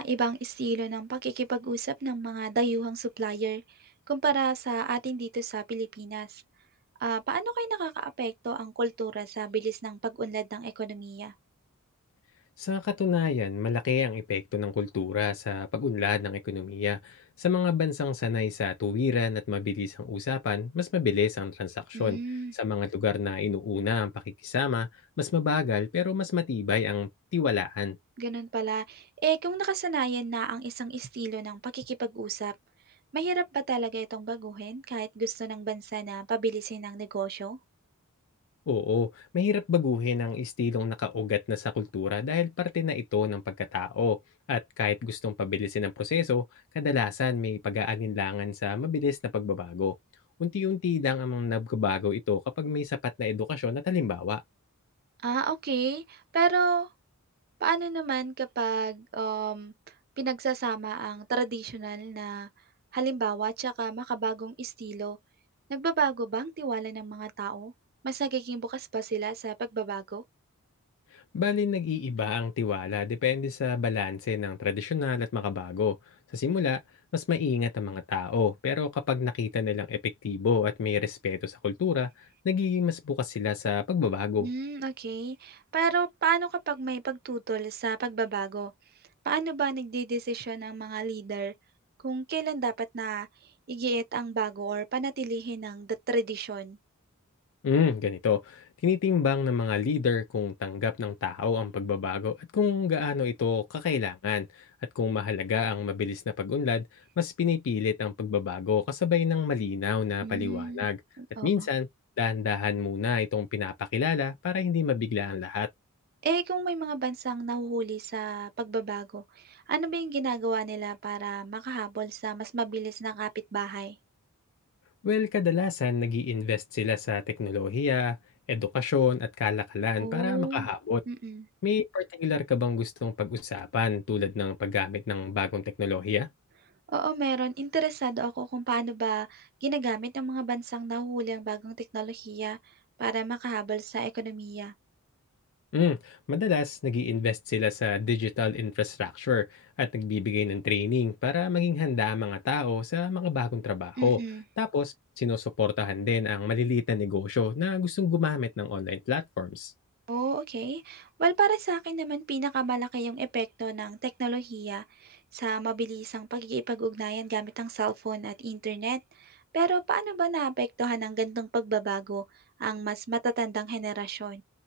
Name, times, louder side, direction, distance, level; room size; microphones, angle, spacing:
voice 1, 0.0-3.6 4.1-6.4 7.0-11.3 21.9-22.5 28.2-32.5 33.1-37.6 55.2-56.9 57.6-59.7 60.2-62.5 62.9-65.2 65.7-67.7 68.0-70.2 84.4-88.7 89.3-91.5 92.0-93.3 93.7-96.8 110.2-110.9 111.2-111.7 116.2-124.0 130.0-130.7 131.1-131.5 136.9-142.6 143.0-144.7 154.0-154.4 160.1-172.2 172.6-174.4, right 5 dB, 45° right, 0.5 m, -31 dB
voice 2, 12.6-22.2 22.5-24.9 25.2-28.0 38.7-44.2 44.5-46.4 46.7-49.9 50.4-54.4 71.1-76.0 76.3-76.8 77.1-84.5 97.6-104.7 105.0-106.8 107.2-111.0 111.4-111.9 112.2-115.7 125.0-128.2 128.5-131.0 131.6-136.3 145.7-154.2 154.6-159.7, left 6 dB, 65° left, 0.4 m, -28 dB
2.7 x 2.5 x 2.8 m
head